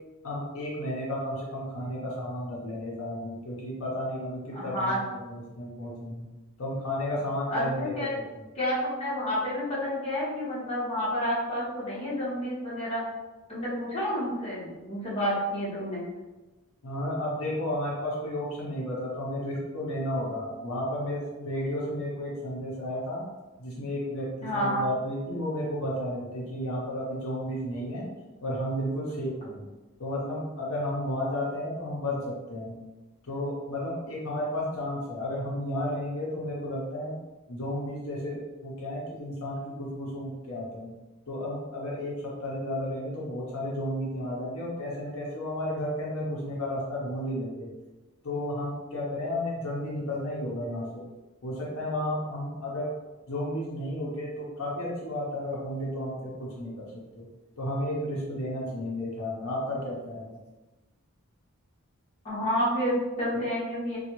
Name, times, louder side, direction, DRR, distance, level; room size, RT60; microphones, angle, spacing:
voice 1, 0.2-5.0 5.3-6.3 6.6-8.4 16.8-23.2 23.6-28.1 28.4-29.6 30.0-32.8 33.2-37.2 37.5-40.9 41.3-47.7 48.2-51.0 51.4-52.9 53.3-56.9 57.2-57.3 57.6-60.4, left 1 dB, 70° left, -5 dB, 0.7 m, -32 dB
voice 2, 4.5-5.0 7.5-8.1 8.5-13.0 13.5-16.0 24.4-24.8 62.2-64.0, equal, 25° left, -9 dB, 1.1 m, -29 dB
3.3 x 2.3 x 3.0 m, 1.2 s
head